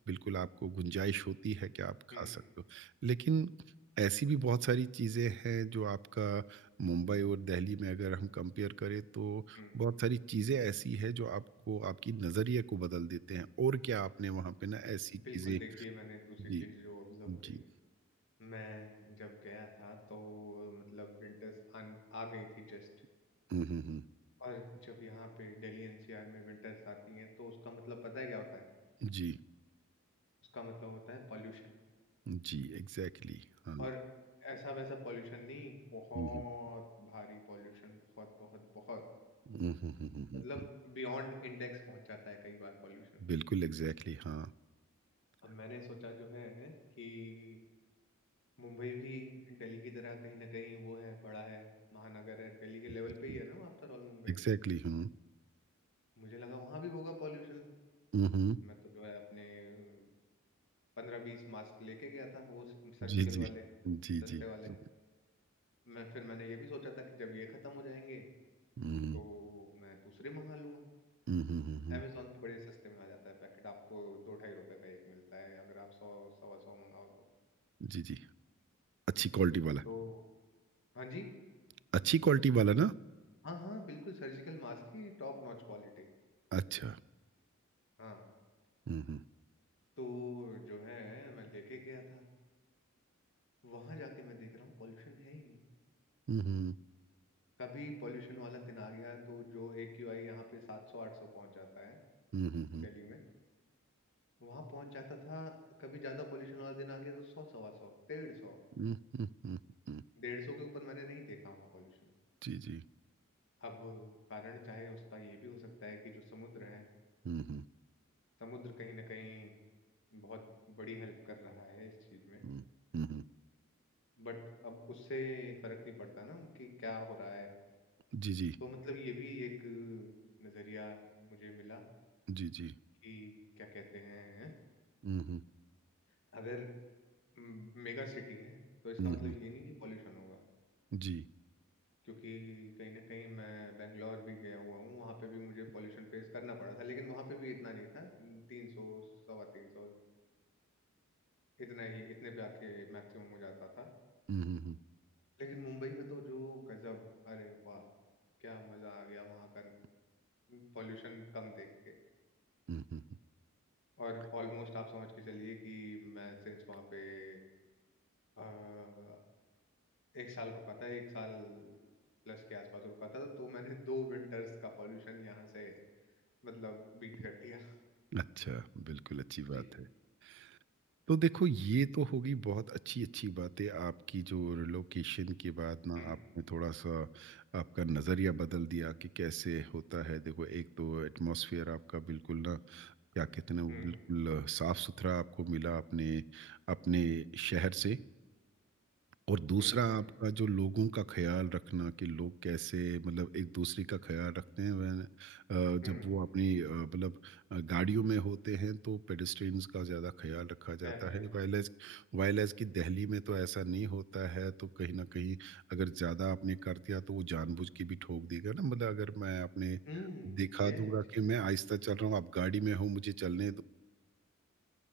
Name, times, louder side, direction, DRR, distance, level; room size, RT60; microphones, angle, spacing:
voice 1, 0.0-2.4 2.7-3.5 4.0-15.6 16.5-16.6 17.3-17.6 23.5-24.0 29.0-29.4 32.3-33.9 36.2-36.4 39.5-40.4 43.2-44.5 53.3-53.4 54.3-55.1 58.1-58.6 63.0-63.5 63.9-64.8 68.8-69.2 71.3-72.0 77.8-78.3 79.2-79.8 81.9-82.9 86.5-87.0 88.9-89.2 96.3-96.7 102.3-102.9 108.8-109.6 109.9-110.0 112.4-112.8 117.2-117.6 122.4-122.6 122.9-123.2 128.1-128.6 132.3-132.7 135.0-135.4 139.0-139.3 140.9-141.2 154.3-154.8 162.7-163.0 178.1-179.9 180.2-180.6 181.1-198.0 199.3-219.8 220.2-223.6, right 7 dB, 55° right, 21 dB, 0.3 m, -35 dB
voice 2, 15.1-17.6 18.4-22.9 24.4-28.7 30.5-31.7 33.8-34.0 34.4-39.0 40.3-43.2 45.4-47.6 48.6-51.7 51.9-54.4 56.2-57.7 58.6-60.1 61.0-63.6 64.4-64.7 65.9-68.3 69.1-70.8 71.9-77.1 79.9-80.2 80.9-81.3 83.4-86.1 88.0-88.2 90.0-92.2 93.6-95.6 97.6-102.0 102.7-103.2 104.4-105.5 105.8-108.6 110.2-111.9 113.6-116.8 118.4-119.5 120.1-122.4 124.2-127.5 128.6-130.1 130.4-131.8 133.0-134.5 136.3-136.7 137.3-138.6 138.8-140.4 142.0-150.0 151.6-153.9 155.4-157.9 158.4-159.7 160.5-162.0 164.0-167.4 168.4-169.2 170.1-171.7 172.3-175.8 176.4-177.7 179.5-179.7 186.0-186.2 193.7-193.9 199.6-200.0 205.8-206.1 210.8-211.5 219.9-220.9 221.2-221.3, left 2 dB, 65° left, 3 dB, 2.0 m, -46 dB
14.5 x 8.9 x 7.3 m, 1.3 s
head